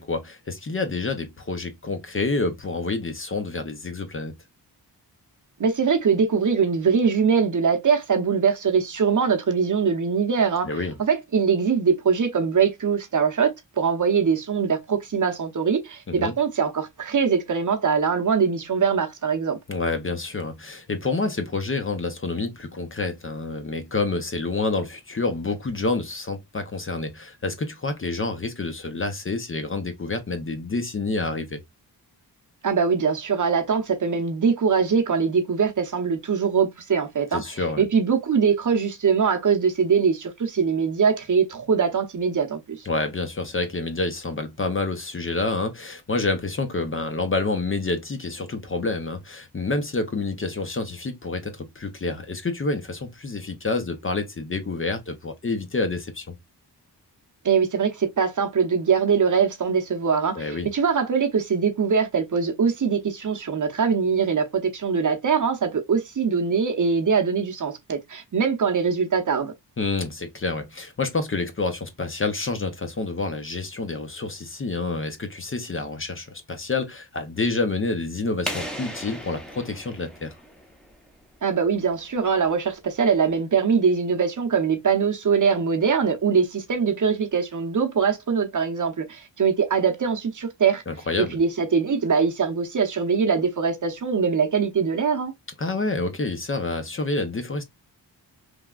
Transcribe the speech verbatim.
quoi. Est-ce qu'il y a déjà des projets concrets euh, pour envoyer des sondes vers des exoplanètes? Mais c'est vrai que découvrir une vraie jumelle de la Terre, ça bouleverserait sûrement notre vision de l'univers, hein. Eh oui. En fait, il existe des projets comme Breakthrough Starshot pour envoyer des sondes vers Proxima Centauri, mais par Mhm. contre, c'est encore très expérimental, hein, loin des missions vers Mars, par exemple. Ouais, bien sûr, hein. Et pour moi, ces projets rendent l'astronomie plus concrète, hein. Mais comme c'est loin dans le futur, beaucoup de gens ne se sentent pas concernés. Est-ce que tu crois que les gens risquent de se lasser si les grandes découvertes mettent des décennies à arriver? Ah bah oui, bien sûr, à l'attente, ça peut même décourager quand les découvertes, elles semblent toujours repoussées, en fait, C'est hein. sûr, ouais. Et puis, beaucoup décrochent justement à cause de ces délais, surtout si les médias créent trop d'attentes immédiates en plus. Ouais, bien sûr, c'est vrai que les médias, ils s'emballent pas mal au sujet-là, hein. Moi, j'ai l'impression que ben, l'emballement médiatique est surtout le problème, hein. Même si la communication scientifique pourrait être plus claire. Est-ce que tu vois une façon plus efficace de parler de ces découvertes pour éviter la déception? Et oui, c'est vrai que c'est pas simple de garder le rêve sans décevoir, hein. Eh Mais oui. tu vois, rappeler que ces découvertes, elles posent aussi des questions sur notre avenir et la protection de la Terre, hein, ça peut aussi donner et aider à donner du sens, en fait, même quand les résultats tardent. Hmm, c'est clair, ouais. Moi, je pense que l'exploration spatiale change notre façon de voir la gestion des ressources ici, hein. Est-ce que tu sais si la recherche spatiale a déjà mené à des innovations utiles pour la protection de la Terre? Ah bah oui, bien sûr, hein, la recherche spatiale, elle a même permis des innovations comme les panneaux solaires modernes ou les systèmes de purification d'eau pour astronautes, par exemple, qui ont été adaptés ensuite sur Terre. Et puis Incroyable. les satellites, bah, ils servent aussi à surveiller la déforestation ou même la qualité de l'air, hein. Ah ouais, ok, ils servent à surveiller la déforestation.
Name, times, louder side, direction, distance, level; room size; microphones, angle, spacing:
voice 1, 0.0-4.3 10.6-11.0 16.1-16.3 19.7-31.6 37.3-37.8 42.9-56.3 60.3-60.7 69.8-80.3 90.9-91.4 95.6-97.6, left 3 dB, 30° left, 0.6 m, -28 dB
voice 2, 5.6-10.7 11.0-19.6 32.6-37.4 37.8-42.9 57.4-69.5 81.4-90.8 91.2-95.3, right 6 dB, 45° right, 0.8 m, -22 dB
Impulse Response Church, 78.5-81.1, equal, ahead, 0.8 m, -36 dB
3.3 x 2.2 x 2.3 m
cardioid pair, 45°, 42 cm